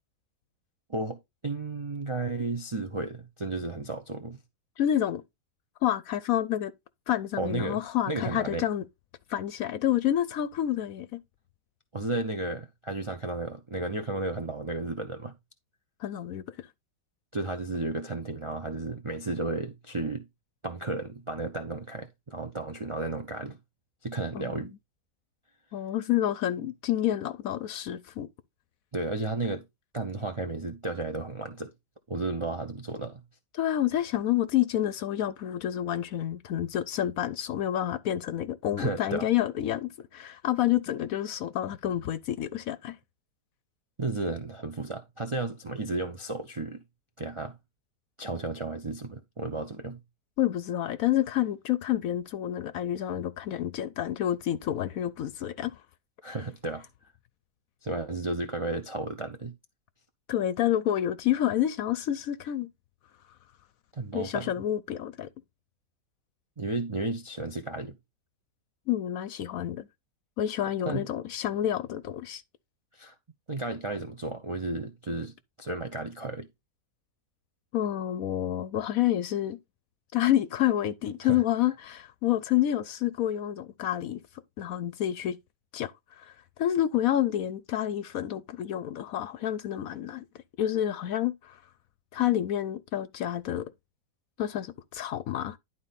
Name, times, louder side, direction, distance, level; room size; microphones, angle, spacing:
voice 1, 1.4-4.4 7.4-7.8 8.1-8.6 11.9-15.3 17.3-20.2 20.6-23.6 24.0-24.7 28.9-29.6 29.9-31.7 32.1-33.2 38.8-39.3 44.0-46.8 47.2-47.5 48.2-50.0 56.2-56.8 57.8-59.5 63.9-64.5 66.6-68.0 70.9-71.1 72.9-73.1 73.5-76.5 81.2-81.4, right 2 dB, 35° right, 0.4 m, -33 dB
voice 2, 4.8-5.2 5.8-6.7 7.1-8.8 9.3-11.2 16.0-16.4 24.3-24.7 25.7-28.3 33.5-43.0 50.4-55.7 60.3-62.7 64.1-65.3 68.9-69.9 70.4-72.4 77.7-79.6 80.1-84.2 84.6-85.4 85.7-85.9 86.2-86.3 86.6-90.2 90.6-91.6 92.1-93.7 94.4-95.6, left 11 dB, 70° left, 0.9 m, -28 dB
11.0 x 4.0 x 4.1 m
omnidirectional pair, 1.8 m